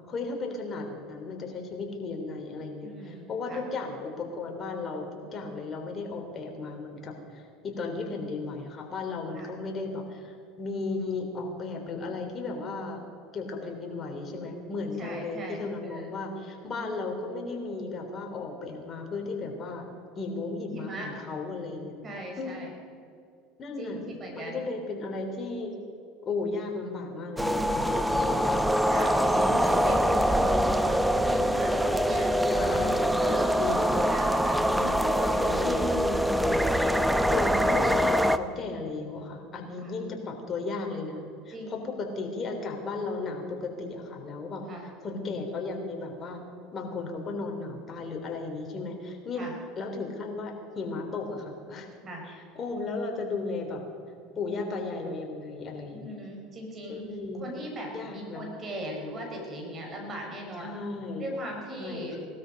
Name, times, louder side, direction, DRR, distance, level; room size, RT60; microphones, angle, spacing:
voice 1, 0.1-13.0 13.3-19.9 20.2-22.0 22.4-22.7 23.6-24.0 24.4-25.7 26.2-28.6 29.2-29.7 32.5-33.1 33.6-34.2 34.6-35.1 35.4-36.3 37.2-44.7 45.0-46.4 46.7-49.5 49.8-51.9 52.3-53.8 54.4-56.2 56.9-57.5 57.9-58.5 60.6-61.3 61.8-62.3, left 3 dB, 35° left, 2 dB, 3.6 m, -35 dB
voice 2, 2.8-3.6 9.4-9.5 15.0-16.1 20.7-21.1 22.0-22.7 23.8-24.7 28.9-32.3 33.2-35.9 39.8-39.9 41.5-41.8 44.7-44.9 49.4-49.5 52.0-52.3 55.9-57.0 57.4-60.7 61.2-62.2, right 1 dB, 30° right, 0 dB, 5.1 m, -38 dB
sound 1, 27.4-38.4, equal, 5° right, 0.8 m, -24 dB
19.5 x 13.0 x 5.3 m, 2.4 s
supercardioid pair, 95°, 0 cm